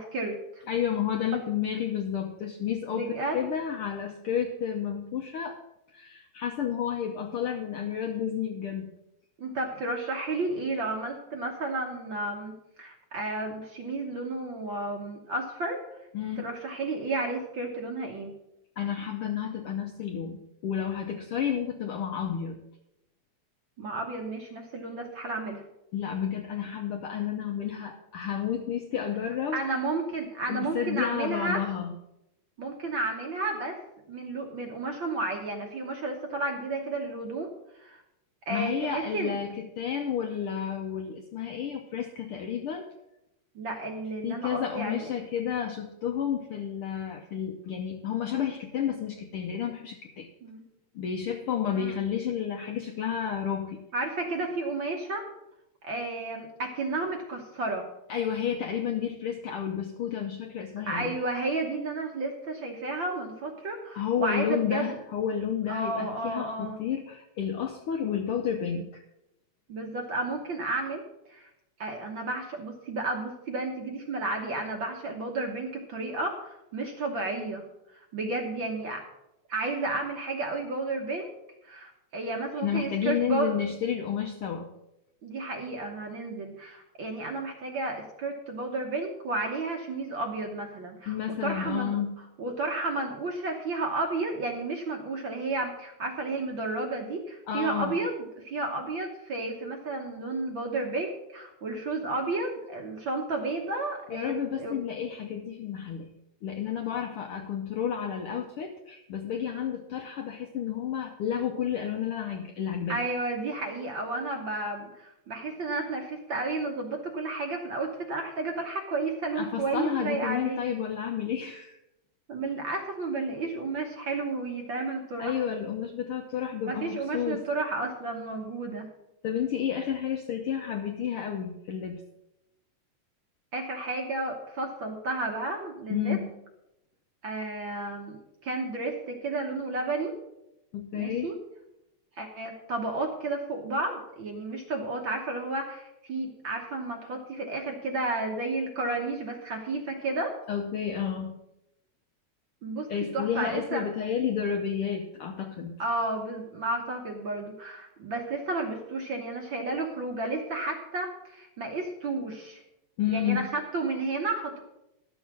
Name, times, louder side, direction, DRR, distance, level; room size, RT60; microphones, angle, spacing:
voice 1, 0.0-0.6 2.9-3.4 9.4-12.5 12.8-15.8 16.4-18.3 23.8-25.6 29.5-31.6 32.6-33.8 34.1-37.5 37.8-38.0 38.5-39.4 43.5-45.1 50.4-50.6 51.7-52.0 53.9-55.2 55.8-57.9 60.9-65.0 65.7-66.8 69.7-71.0 71.3-71.5 71.8-77.6 77.9-79.0 79.5-81.4 81.6-83.6 85.2-92.0 92.4-104.7 112.9-120.7 122.3-125.4 126.6-128.8 133.5-136.2 137.2-140.1 140.9-141.3 142.2-150.3 152.6-152.9 153.1-153.9 155.8-162.6 163.1-164.6, right 2 dB, 55° right, 2 dB, 1.4 m, -32 dB
voice 2, 0.7-5.6 5.9-8.9 16.1-16.4 18.8-22.6 25.9-29.8 30.5-31.9 38.5-42.9 44.2-50.3 50.9-53.8 58.1-61.1 63.9-69.0 82.6-84.7 91.1-92.2 97.5-98.0 104.1-106.1 106.4-113.0 119.3-121.8 125.2-127.4 129.2-132.0 135.9-136.3 140.7-141.3 150.5-151.4 152.9-155.7 163.0-163.5, left 8 dB, 75° left, 3 dB, 1.3 m, -31 dB
12.0 x 7.1 x 6.1 m, 0.88 s
omnidirectional pair, 3.3 m